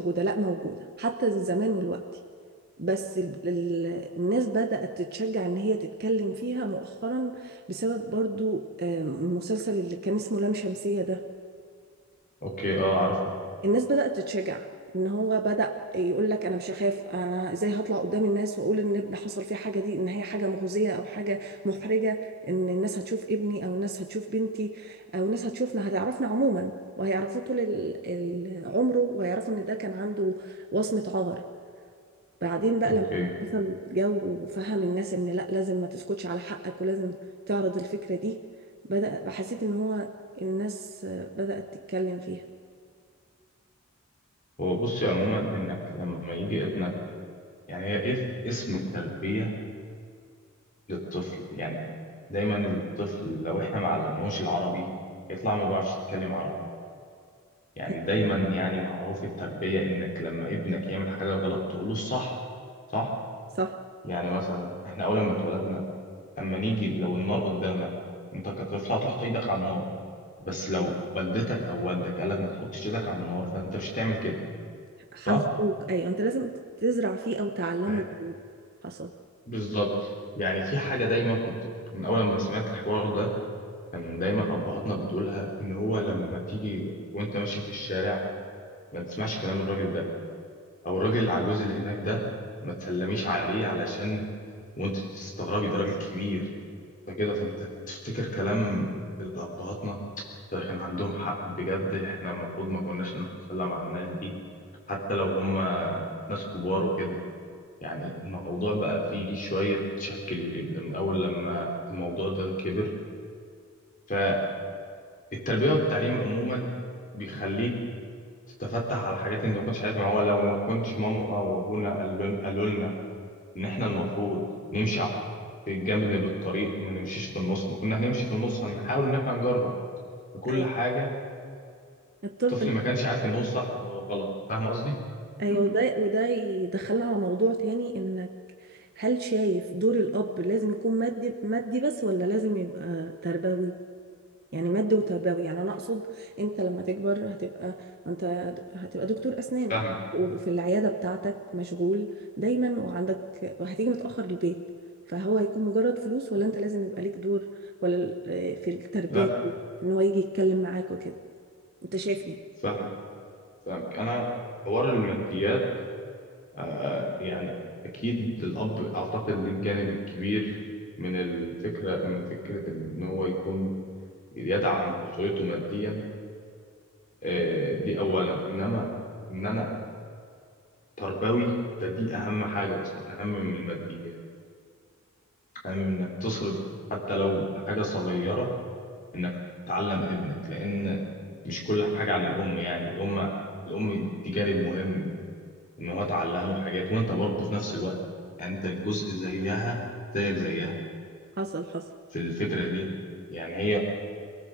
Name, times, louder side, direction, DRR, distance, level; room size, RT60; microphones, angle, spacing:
voice 1, 0.0-2.0 2.8-11.2 13.6-14.7 14.9-31.4 32.4-37.2 37.5-38.4 38.9-42.4 63.5-63.8 75.1-78.3 78.8-79.1 130.5-130.7 132.2-132.7 135.4-138.3 138.6-143.8 144.5-149.8 150.1-154.6 155.1-157.5 157.8-159.5 159.8-161.2 161.8-162.4 201.4-201.9, right 2 dB, 45° right, 4 dB, 1.0 m, -28 dB
voice 2, 12.4-13.2 32.9-33.3 44.6-46.9 47.7-49.5 50.9-51.8 52.3-54.9 55.3-56.5 57.8-62.3 62.9-63.1 64.0-65.8 66.4-67.9 68.3-69.8 70.4-74.4 75.3-75.4 77.9-78.0 79.5-81.5 81.9-83.3 83.9-88.2 88.9-90.0 90.8-92.2 92.6-94.3 94.8-96.5 97.1-98.9 99.2-100.0 100.5-104.3 104.9-107.1 107.8-112.9 114.1-114.4 115.5-116.7 117.1-117.8 118.6-122.9 123.5-124.4 124.7-125.1 125.7-129.7 130.4-131.1 132.5-134.9 135.5-135.7 149.7-149.9 159.1-159.3 162.6-162.9 163.7-164.3 164.6-165.6 166.5-167.5 168.0-170.5 171.0-172.2 172.5-173.7 174.4-176.0 177.2-178.9 179.3-179.7 181.0-184.2 185.6-186.6 186.9-188.5 189.1-189.3 189.7-191.0 191.4-193.3 193.6-195.1 195.8-198.0 198.4-199.8 200.1-200.7 202.1-202.9 203.3-203.8, equal, 35° left, 0 dB, 3.9 m, -29 dB
24.5 x 18.0 x 7.8 m, 2.2 s
head